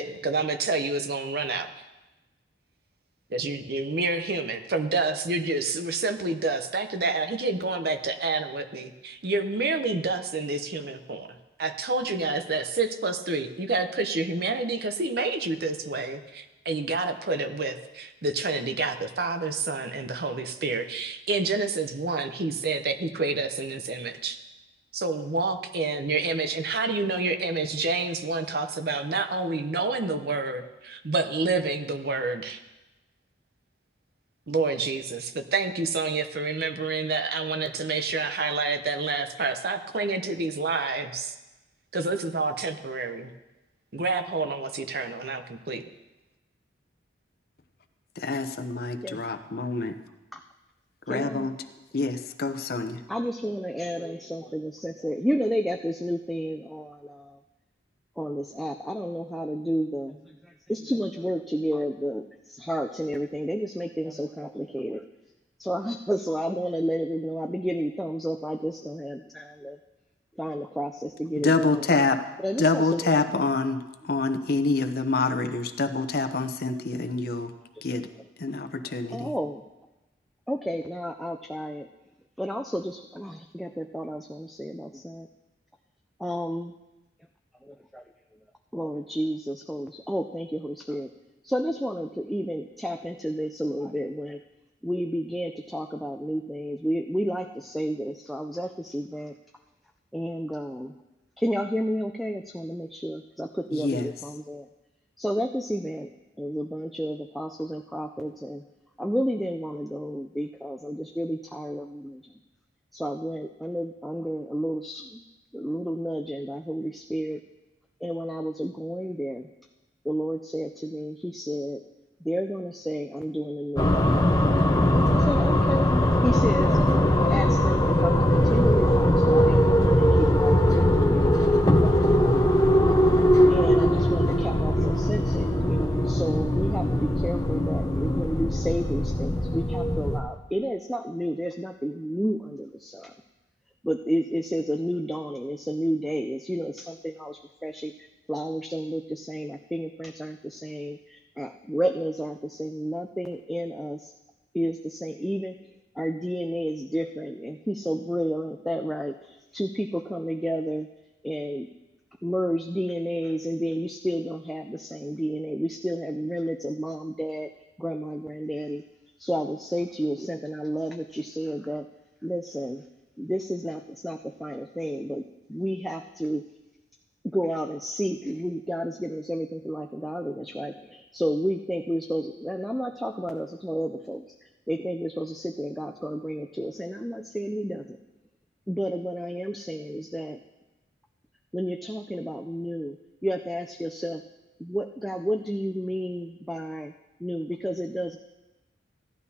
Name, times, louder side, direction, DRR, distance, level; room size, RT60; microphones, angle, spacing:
voice 1, 0.0-1.7 3.3-24.4 24.9-32.6 34.5-41.3 41.9-43.3 43.9-45.9, right 3 dB, 55° right, 8 dB, 0.7 m, -28 dB
voice 2, 48.2-50.0 51.1-51.6 51.9-53.0 71.3-72.2 72.6-77.5 77.8-78.1 78.4-79.3 103.7-104.1, left 3 dB, 55° left, 8 dB, 0.7 m, -26 dB
voice 3, 51.1-51.5 53.1-57.3 58.2-60.2 60.7-62.2 62.5-65.0 65.6-69.8 70.4-71.7 72.4-73.0 79.1-79.6 80.5-81.9 82.4-85.3 86.2-86.7 87.9-88.0 88.7-91.1 91.4-94.4 94.8-99.3 100.1-100.9 101.4-104.7 105.2-106.1 106.4-108.6 109.0-112.2 112.9-115.2 115.5-117.4 118.0-119.5 120.1-121.8 122.2-124.2 125.1-125.9 126.2-131.4 133.5-143.1 143.8-147.9 148.3-151.0 151.4-154.1 154.5-155.5 156.0-159.1 159.5-160.9 161.2-161.7 162.2-167.5 167.8-168.8 169.2-171.8 172.2-172.8 173.2-175.2 175.5-176.4 177.3-184.2 184.7-187.8 188.7-190.4 191.5-193.0 193.2-194.2 194.6-196.9 197.2-198.2, equal, ahead, 3 dB, 0.3 m, -31 dB
sound 1, 123.8-140.2, left 1 dB, 20° left, 0.8 m, -21 dB
16.0 x 11.5 x 2.8 m, 1.0 s
head